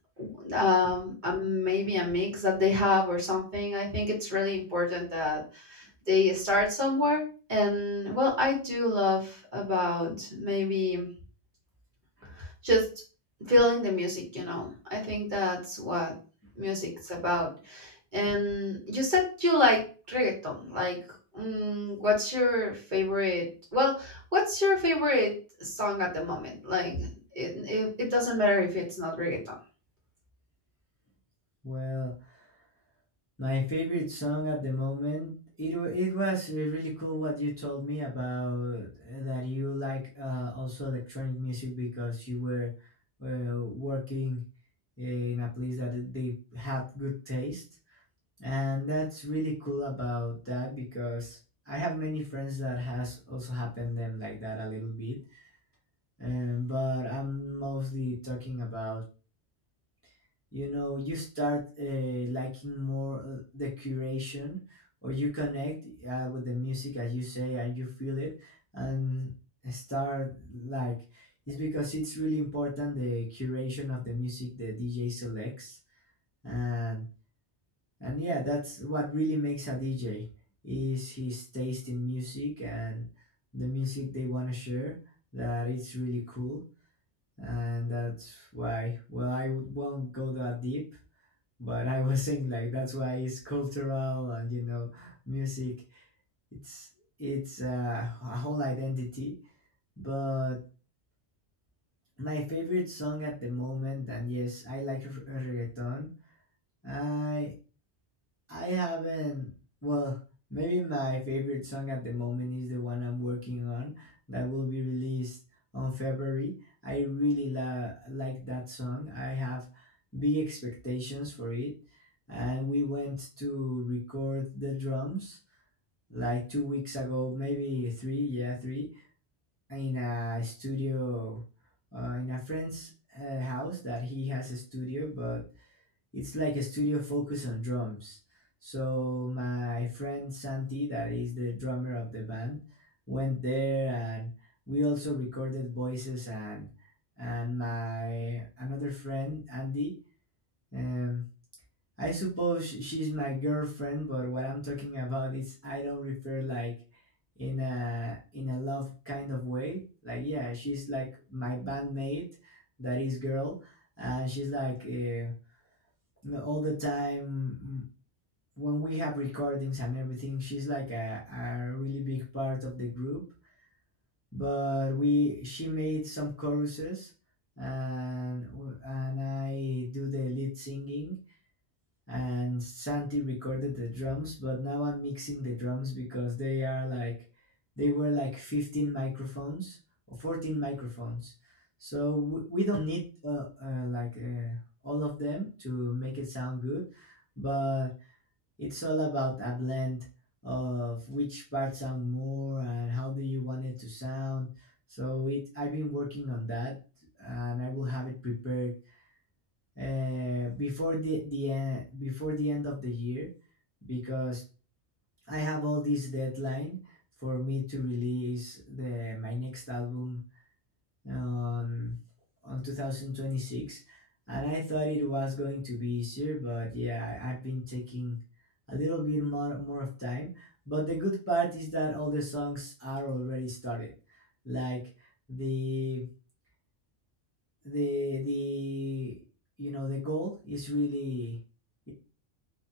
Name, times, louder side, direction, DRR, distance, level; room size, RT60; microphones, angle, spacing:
voice 1, 0.2-7.2 7.5-11.1 12.3-12.9 13.5-16.1 16.6-19.8 20.1-21.0 21.3-25.3 25.6-27.1 27.3-29.5, left 2 dB, 45° right, -2 dB, 1.1 m, -27 dB
voice 2, 31.6-32.5 33.4-42.7 43.2-44.4 45.0-47.6 47.9-48.0 48.4-51.4 51.7-55.5 56.2-59.0 60.5-69.3 69.6-75.8 76.4-77.0 78.0-80.3 80.6-83.0 83.5-85.0 85.3-86.6 87.4-90.9 91.6-96.0 96.6-96.9 97.2-99.4 100.0-100.6 102.2-106.1 106.8-107.5 108.5-109.5 109.8-110.2 110.5-115.4 115.7-116.5 116.8-121.7 122.3-125.4 126.1-128.9 129.7-131.4 131.9-135.4 136.1-138.2 138.6-142.6 143.1-144.3 144.7-146.7 147.2-149.9 150.7-151.2 152.0-156.7 157.4-165.3 166.2-167.8 168.6-173.2 174.3-177.1 177.6-181.1 182.1-187.1 187.8-189.8 190.1-194.6 194.8-197.9 198.6-200.0 200.4-206.7 207.2-208.7 209.8-213.3 213.8-214.4 215.3-220.2 221.0-222.0 222.4-224.0 224.3-228.2 228.7-233.9 234.4-234.8 235.3-236.1 237.6-239.1 239.6-241.4, left 1 dB, 15° left, -5 dB, 0.6 m, -33 dB
2.6 x 2.3 x 2.7 m, 0.35 s
omnidirectional pair, 1.1 m